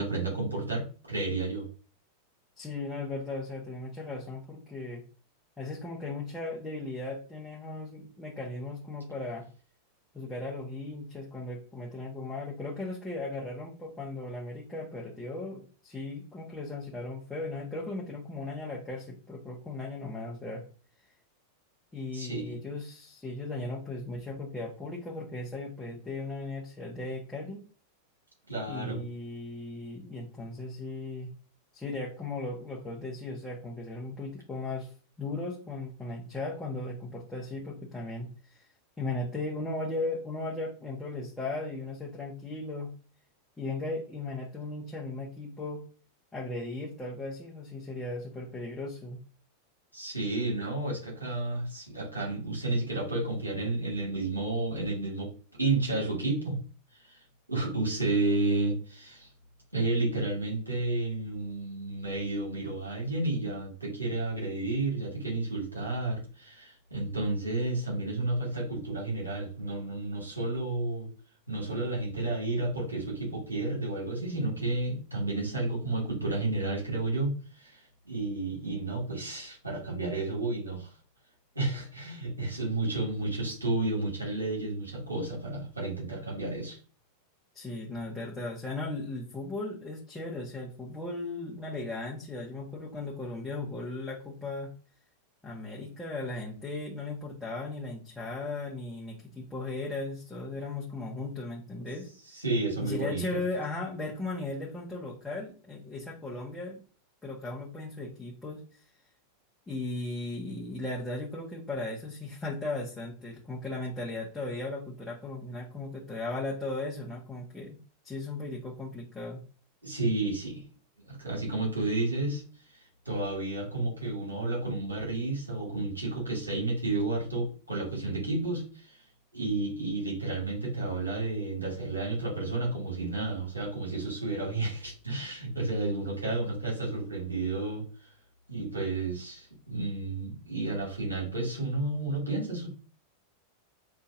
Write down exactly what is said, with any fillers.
aprenda a comportar, creería yo. Sí, no es verdad, o sea, tienes mucha razón porque a veces como que hay mucha debilidad en esos mecanismos como para juzgar a los hinchas cuando cometen algo malo. Creo que los que agarraron pa- cuando la América perdió, sí, como que les sancionaron feo, ¿no? Creo que los metieron como un año a la cárcel, pero creo que un año nomás, o sea, y, y Sí, ellos, y ellos dañaron pues mucha propiedad pública porque esa pues es de una universidad de Cali. claro. Y, y entonces sí, sí, sería como lo, lo que vos decís, o sea, como que ser un poquitico más duros con, con la hinchada cuando se comporta así, porque también, imagínate, uno vaya, uno vaya, por ejemplo, al estadio y uno esté tranquilo, y venga, imagínate un hincha del mismo equipo agredirte o algo así, o sí sería súper peligroso. Sí, no, es que acá, sí, acá usted ni siquiera puede confiar en, en el mismo, en el mismo hincha de su equipo. Usted eh, literalmente mm, medio miró a alguien y ya te quiere agredir, ya te quiere insultar. Entonces también es una falta de cultura general. No, no, no solo, no solo la gente la ira porque su equipo pierde o algo así, sino que también es algo como de cultura general, creo yo. Y, y no, pues para cambiar eso, uy, no. Eso es mucho, mucho estudio, muchas leyes, mucha cosa para, para intentar cambiar eso. Sí, no, es verdad. O sea, no, el el fútbol es chévere, o sea, el fútbol, una elegancia. Yo me acuerdo cuando Colombia jugó la Copa América, a la gente no le importaba ni la hinchada, ni, ni qué equipo eras, todos éramos como juntos, ¿me entendés? Sí, eso es Y muy sería bonito. chévere, ajá, ver como a nivel de pronto local, eh, esa Colombia, pero cada uno pues en sus equipos. Y, y la verdad yo creo que para eso sí falta bastante, como que la mentalidad todavía, o la cultura colombiana como que todavía avala todo eso, ¿no? Como que sí es un poquitico complicado. Sí, sí. Acá, así como tú dices, todavía como que uno habla con un barrista o con un chico que está ahí metido harto con la cuestión de equipos y, y literalmente te habla de, de hacerle daño a otra persona como si nada, o sea, como si eso estuviera bien. O sea, uno queda, uno queda hasta sorprendido y pues, mm, y a la final pues uno, uno piensa eso.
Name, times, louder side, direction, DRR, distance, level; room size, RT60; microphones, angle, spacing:
voice 1, 0.0-1.7 22.1-22.6 28.5-29.0 49.9-55.3 55.6-56.6 57.1-57.2 57.5-59.3 59.7-71.1 71.5-77.8 78.1-80.9 81.6-86.8 102.3-103.3 119.8-120.6 121.1-122.4 122.7-129.0 129.3-138.1 138.5-142.7, right 2 dB, 80° right, -3 dB, 1.8 m, -31 dB
voice 2, 2.6-5.0 5.6-9.5 10.1-20.6 21.9-27.6 28.7-31.3 31.7-34.9 35.2-38.6 39.0-42.9 43.6-45.8 46.3-49.2 87.5-94.7 95.4-102.1 102.8-106.8 107.2-108.6 109.7-117.8 118.0-119.4, left 2 dB, 10° left, -4 dB, 1.0 m, -37 dB
5.3 x 2.6 x 2.5 m, 0.38 s
figure-of-eight pair, 90°, 0 cm